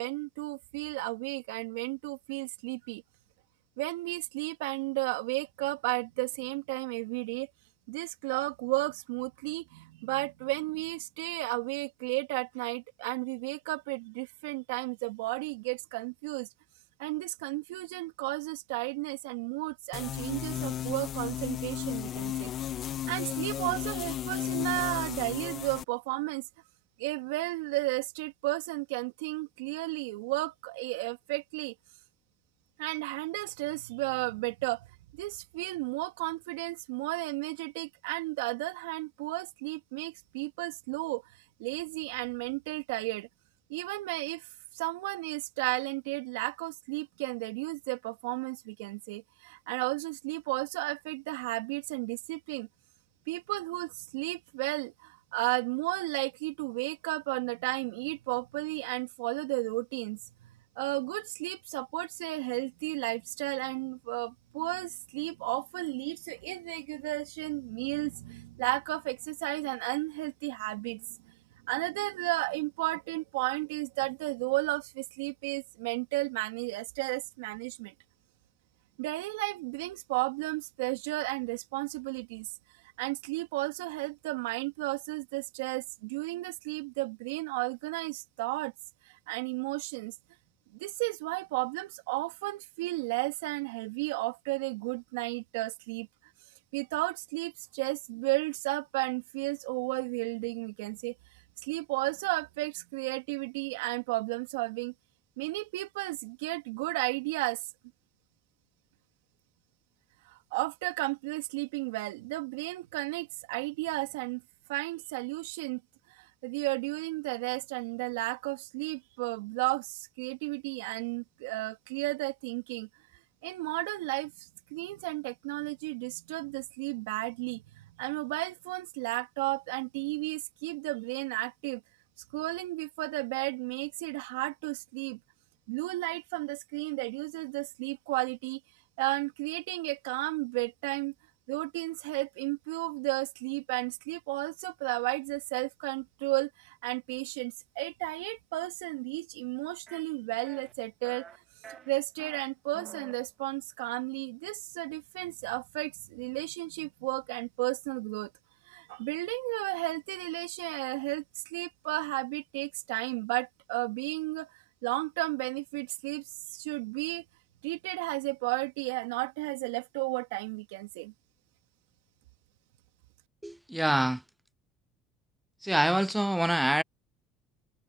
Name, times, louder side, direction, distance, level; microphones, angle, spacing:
voice 1, 0.0-3.0 3.8-7.5 7.9-16.5 17.0-22.5 23.1-26.4 27.0-31.7 32.8-34.9 35.1-41.2 41.6-43.3 43.7-44.5 44.7-52.7 53.3-71.0 71.7-77.9 79.0-82.5 83.0-88.7 89.0-90.1 90.7-96.1 96.7-101.1 101.6-104.9 105.4-107.6 110.3-114.4 114.7-115.8 116.1-122.9 123.4-131.8 132.3-135.2 135.7-138.6 139.0-141.1 141.5-151.4 151.9-158.3 158.7-166.2 166.5-167.2 167.6-171.1, right 21 dB, 85° right, 3.0 m, -33 dB
sound 1, 19.9-25.8, left 11 dB, 50° left, 1.7 m, -34 dB
sound 2, 149.9-150.0 150.4-150.7 151.0-151.4 151.6-152.4 152.7-153.2, right 8 dB, 45° right, 2.0 m, -48 dB
voice 2, 173.4-174.2 175.6-176.8, right 1 dB, 5° right, 0.5 m, -26 dB
supercardioid pair, 90°, 0 cm